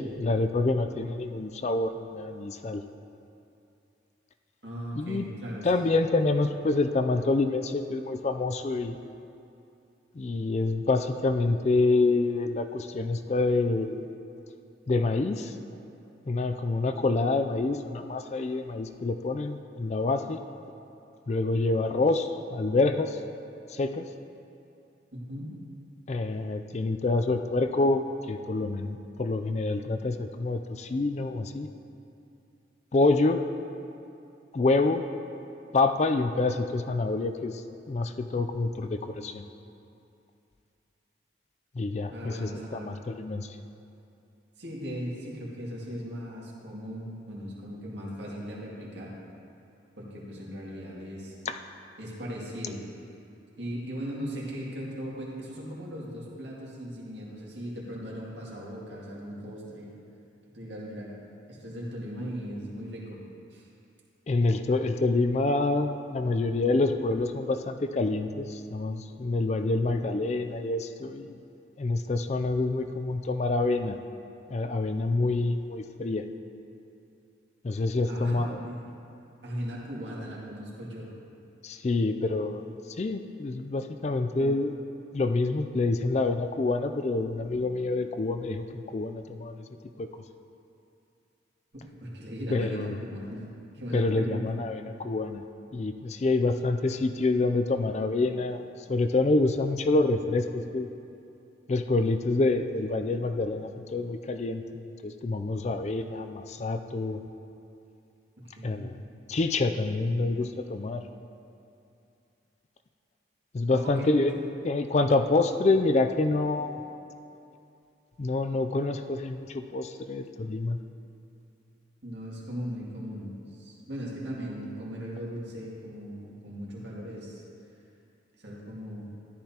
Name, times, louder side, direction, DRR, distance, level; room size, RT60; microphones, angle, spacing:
voice 1, 0.0-2.8 5.0-5.2 5.6-9.0 10.2-14.0 14.9-15.5 16.3-20.4 21.3-23.2 23.7-24.1 26.1-31.7 32.9-33.5 34.5-35.1 35.7-37.6 37.9-39.4 41.8-43.5 51.5-51.6 64.3-71.4 71.8-74.0 74.5-76.2 77.6-78.6 81.6-82.6 83.0-84.7 85.1-89.7 90.0-90.1 92.5-93.0 93.9-95.4 95.7-98.6 98.9-100.9 101.7-107.2 108.6-109.0 109.3-111.0 113.5-114.4 114.6-116.8 118.2-120.8, left 3 dB, 35° left, 7 dB, 0.3 m, -27 dB
voice 2, 4.6-5.9 25.1-25.5 42.1-42.9 44.6-49.1 50.0-51.3 52.0-52.8 53.6-59.9 60.5-61.2 61.5-63.2 63.5-63.7 78.0-78.8 79.4-81.1 84.3-84.5 91.7-93.5 93.7-94.4 108.4-108.9 113.7-114.4 122.0-127.4 128.4-129.1, equal, 65° right, -5 dB, 2.3 m, -38 dB
13.5 x 11.0 x 2.9 m, 2.6 s
head